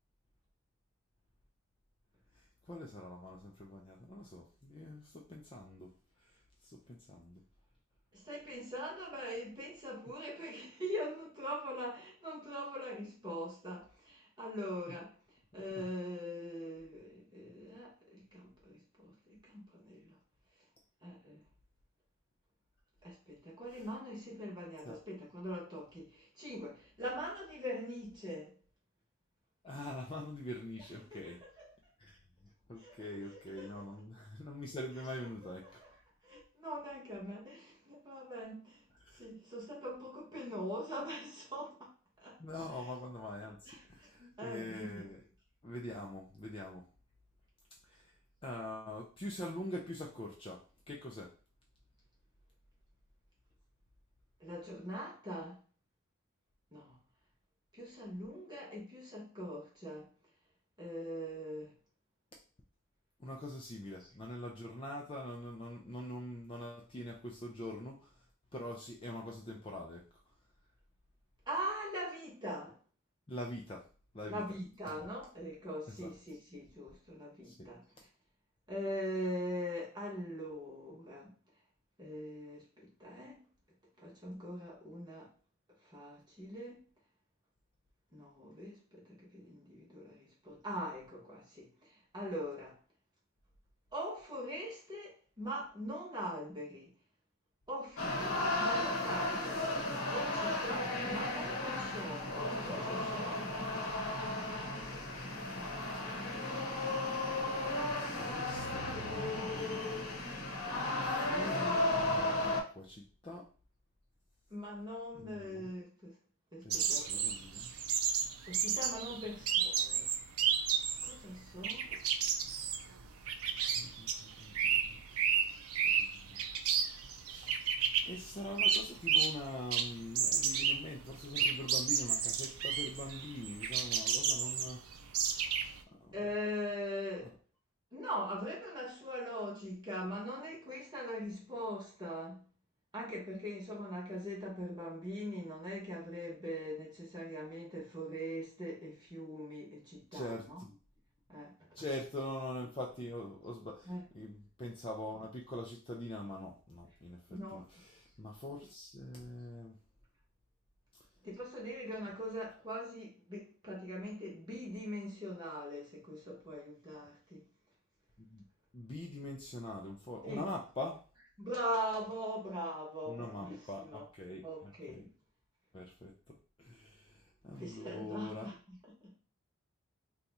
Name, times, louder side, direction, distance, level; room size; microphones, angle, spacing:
voice 1, 2.7-5.9 6.6-7.4 24.8-25.0 29.6-31.4 32.0-32.2 32.7-35.8 39.0-39.2 42.4-45.2 45.6-46.8 47.9-48.0 48.4-51.3 63.2-68.1 68.5-70.0 73.3-73.9 74.1-74.4 75.9-76.1 77.4-77.7 105.2-106.0 107.9-109.9 111.0-113.4 115.1-115.7 116.6-117.7 123.7-125.3 125.8-126.4 127.3-134.8 135.9-136.2 150.1-150.8 151.8-159.8 168.3-168.4 168.7-171.0 173.1-175.1 175.7-178.5, left 1 dB, 25° left, 0.4 m, -44 dB
voice 2, 8.1-15.2 15.5-20.2 21.0-21.5 23.0-28.6 31.1-31.7 32.8-33.8 35.6-35.9 36.2-38.8 39.2-41.9 42.2-42.4 42.7-42.8 43.7-45.0 54.4-55.6 56.7-57.0 57.7-60.1 60.8-61.8 64.0-64.1 71.5-72.8 74.3-77.9 78.7-81.3 82.0-83.4 84.0-85.3 85.8-86.8 88.1-92.8 93.9-96.9 97.7-99.7 100.1-103.6 114.5-116.1 116.5-117.2 118.5-120.1 121.0-122.1 136.1-137.4 137.9-142.5 142.9-150.6 151.3-151.8 153.8-154.0 157.3-157.6 161.2-167.5 170.2-170.5 171.4-174.0 174.4-175.1 177.6-179.1, equal, 20° right, 1.0 m, -42 dB
sound 1, 98.0-112.6, left 2 dB, 80° left, 0.9 m, -35 dB
sound 2, 116.7-121.2 121.4-129.4 129.7-135.8, right 7 dB, 80° right, 0.4 m, -32 dB
2.7 x 2.3 x 4.0 m
head